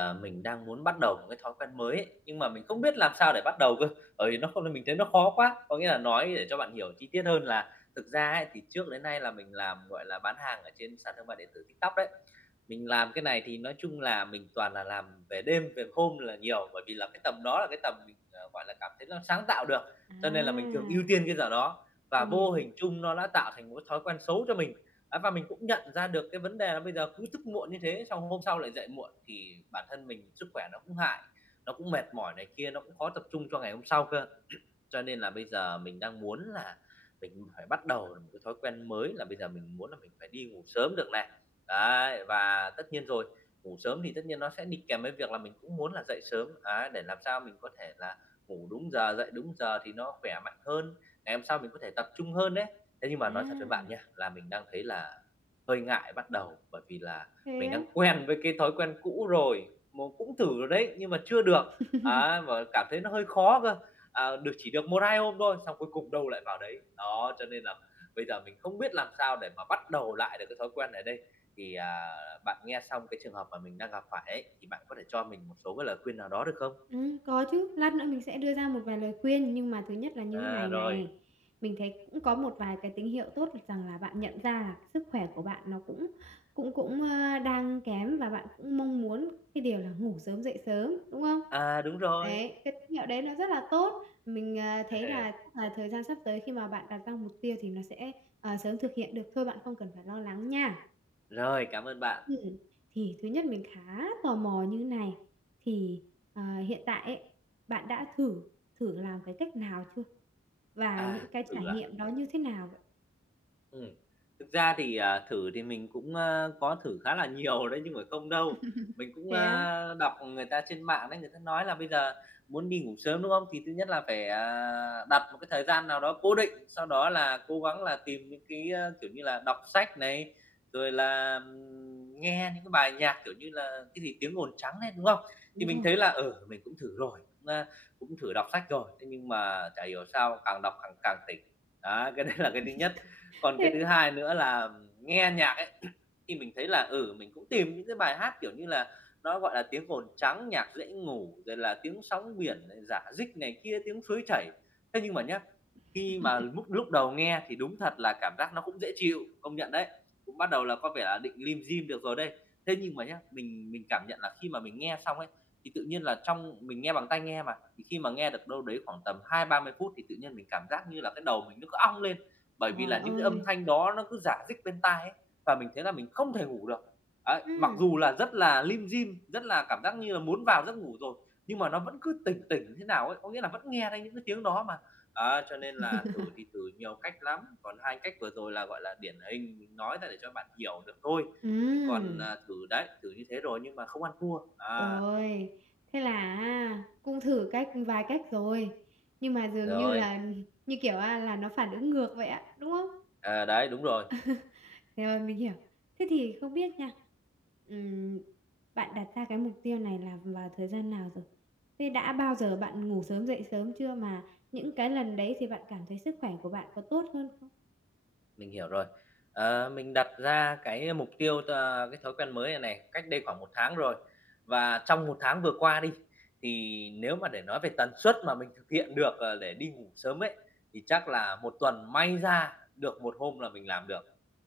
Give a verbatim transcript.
À, mình đang muốn bắt đầu một cái thói quen mới ấy, nhưng mà mình không biết làm sao để bắt đầu cơ, bởi vì nó không mình thấy nó khó quá. Có nghĩa là nói để cho bạn hiểu chi tiết hơn là thực ra ấy, thì trước đến nay là mình làm, gọi là, bán hàng ở trên sàn thương mại điện tử TikTok đấy. Mình làm cái này thì nói chung là mình toàn là làm về đêm, về hôm là nhiều, bởi vì là cái tầm đó là cái tầm mình, ờ, gọi là, cảm thấy nó sáng tạo được, cho nên là mình thường À, ưu tiên cái giờ đó. Và vô ừm, hình chung nó đã tạo thành một cái thói quen xấu cho mình. Á, và mình cũng nhận ra được cái vấn đề là bây giờ cứ thức muộn như thế, xong hôm sau lại dậy muộn thì bản thân mình sức khỏe nó cũng hại, nó cũng mệt mỏi này kia, nó cũng khó tập trung cho ngày hôm sau cơ. Cho nên là bây giờ mình đang muốn là mình phải bắt đầu một cái thói quen mới là bây giờ mình muốn là mình phải đi ngủ sớm được này. Đấy, và tất nhiên rồi, ngủ sớm thì tất nhiên nó sẽ đi kèm với việc là mình cũng muốn là dậy sớm, ấy, để làm sao mình có thể là ngủ đúng giờ, dậy đúng giờ thì nó khỏe mạnh hơn, ngày hôm sau mình có thể tập trung hơn đấy. Thế nhưng mà nói thật với bạn à, nha, là mình đang thấy là hơi ngại bắt đầu, bởi vì là thế mình á? đang quen với cái thói quen cũ rồi, mà cũng thử rồi đấy, nhưng mà chưa được. Á, và cảm thấy nó hơi khó cơ, à, được chỉ được một hai hôm thôi, xong cuối cùng đâu lại vào đấy. Đó, cho nên là bây giờ mình không biết làm sao để mà bắt đầu lại được cái thói quen này đây. Thì, à, bạn nghe xong cái trường hợp mà mình đang gặp phải ấy, thì bạn có thể cho mình một số cái lời khuyên nào đó được không? Ừm, có chứ, lát nữa mình sẽ đưa ra một vài lời khuyên, nhưng mà thứ nhất là như thế À, này rồi, này, mình thấy cũng có một vài cái tín hiệu tốt rằng là bạn nhận ra là sức khỏe của bạn nó cũng cũng cũng, ơ, đang kém và bạn cũng mong muốn cái điều là ngủ sớm dậy sớm, đúng không? à, đúng rồi. Đấy, cái tín hiệu đấy nó rất là tốt. Mình, ờ, thấy là chắc là thời gian sắp tới khi mà bạn đặt ra mục tiêu thì nó sẽ, ờ, sớm thực hiện được thôi, bạn không cần phải lo lắng nha. Rồi, cảm ơn bạn. Ừm, thì thứ nhất mình khá tò mò như này, thì, ờ, hiện tại ấy, bạn đã thử thử làm cái cách nào chưa? Và những À, cái trải thử à? nghiệm đó như thế nào vậy? Ừm, thực ra thì, à, thử thì mình cũng, ơ, có thử khá là nhiều đấy chứ không phải không đâu. Mình cũng, Thế á? a, đọc người ta trên mạng đấy, người ta nói là bây giờ muốn đi ngủ sớm, đúng không? Thì thứ nhất là phải, à, đặt một cái thời gian nào đó cố định, sau đó là cố gắng là tìm những cái, a, kiểu như là, đọc sách này, rồi là, ừm, nghe những cái bài nhạc, kiểu như là, cái gì, tiếng ồn trắng này, đúng không? Thì Đúng mình rồi. thấy là, ừ, mình cũng thử rồi, cũng, a, cũng thử đọc sách rồi, thế nhưng mà chả hiểu sao càng đọc càng càng tỉnh. Đó, cái đấy là cái thứ nhất. Còn cái thứ Thế hai nữa là nghe nhạc ấy, thì mình thấy là, ừ, mình cũng tìm những cái bài hát, kiểu như là, nó, gọi là, tiếng ồn trắng, nhạc dễ ngủ, rồi là tiếng sóng biển này, rả rích này kia, tiếng suối chảy. Thế nhưng mà nhá, khi mà lúc lúc đầu nghe thì đúng thật là cảm giác nó cũng dễ chịu, công nhận đấy, cũng bắt đầu là có vẻ là định lim dim được rồi đây. Thế nhưng mà nhá, mình mình cảm nhận là khi mà mình nghe xong ấy, thì tự nhiên là trong mình nghe bằng tai nghe mà, thì khi mà nghe được đâu đấy khoảng tầm hai ba mươi phút thì tự nhiên mình cảm giác như là cái đầu mình nó cứ ong lên. Bởi vì Trời là những cái âm ơi! thanh đó nó cứ rả rích bên tai ấy, và mình thấy là mình không thể ngủ được. Đấy, mặc Ừm, dù là rất là lim dim, rất là cảm giác như là muốn vào giấc ngủ rồi, nhưng mà nó vẫn cứ tỉnh tỉnh thế nào ấy, có nghĩa là vẫn nghe thấy những cái tiếng đó mà. Đó, cho nên là thử thì thử nhiều cách lắm, còn hai cách vừa rồi là, gọi là, điển hình mình nói ra để cho bạn hiểu được thôi. Chứ còn, ừm, à, thử đấy, thử như thế rồi nhưng mà không ăn thua. À, rồi, thế là á cũng thử cách vài cách rồi, nhưng mà dường như rồi, là, như kiểu á, là nó phản ứng ngược vậy á, đúng không? à, đấy, đúng rồi. Rồi, mình hiểu. Thế thì không biết nha, ừm, bạn đặt ra cái mục tiêu này là vào thời gian nào rồi? Thế đã bao giờ bạn ngủ sớm dậy sớm chưa? Mà những cái lần đấy thì bạn cảm thấy sức khỏe của bạn có tốt hơn không? Mình hiểu rồi. Ờ, mình đặt ra cái mục tiêu t cái thói quen mới này này cách đây khoảng một tháng rồi. Và trong một tháng vừa qua đi, thì nếu mà để nói về tần suất mà mình thực hiện được, ờ, để đi ngủ sớm ấy, thì chắc là một tuần may ra được một hôm là mình làm được.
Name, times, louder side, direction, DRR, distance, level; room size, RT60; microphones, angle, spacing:
voice 1, 0.0-3.9 4.2-7.7 8.0-12.1 12.7-19.9 20.2-21.8 22.1-24.7 25.1-31.2 31.7-34.6 34.9-36.7 37.2-40.0 40.3-41.3 41.7-43.3 43.6-48.1 48.5-51.0 51.3-52.7 53.0-55.2 55.7-57.3 57.6-61.7 62.0-63.8 64.1-71.2 71.6-76.7 80.3-81.0 91.5-92.4 95.0-95.3 101.3-102.2 111.0-111.2 111.5-111.8 113.7-113.9 114.4-118.6 119.0-130.3 130.7-135.3 135.6-141.4 141.8-145.9 146.3-154.5 154.9-155.4 155.9-159.9 160.3-162.3 162.7-165.3 165.7-167.6 167.9-172.2 172.6-175.1 175.5-176.8 177.3-181.2 181.5-184.8 185.2-191.3 191.9-195.0 199.7-200.0 203.2-204.1 218.4-218.9 219.4-224.0 224.5-226.0 226.4-230.3 230.7-234.0, left 1 dB, 10° left, 14 dB, 0.8 m, -32 dB
voice 2, 20.1-21.1 22.2-22.5 53.3-53.9 57.5-57.8 61.9-62.2 76.9-81.1 81.6-84.7 85.1-91.4 92.2-92.5 92.9-94.0 94.3-98.1 98.4-100.8 102.3-102.6 103.0-105.1 105.7-106.0 106.4-107.2 107.7-108.4 108.8-110.0 110.8-112.8 118.6-118.9 119.3-119.7 135.6-135.9 143.3-143.7 156.2-156.3 172.7-173.4 177.5-177.8 185.8-186.3 191.4-192.3 194.8-195.5 195.9-198.7 199.2-202.9 204.1-205.6 206.0-206.9 207.7-208.2 208.8-211.2 211.8-214.2 214.5-217.3, right 1 dB, 35° right, 5 dB, 1.4 m, -33 dB
28.5 x 15.0 x 3.4 m, 0.40 s
head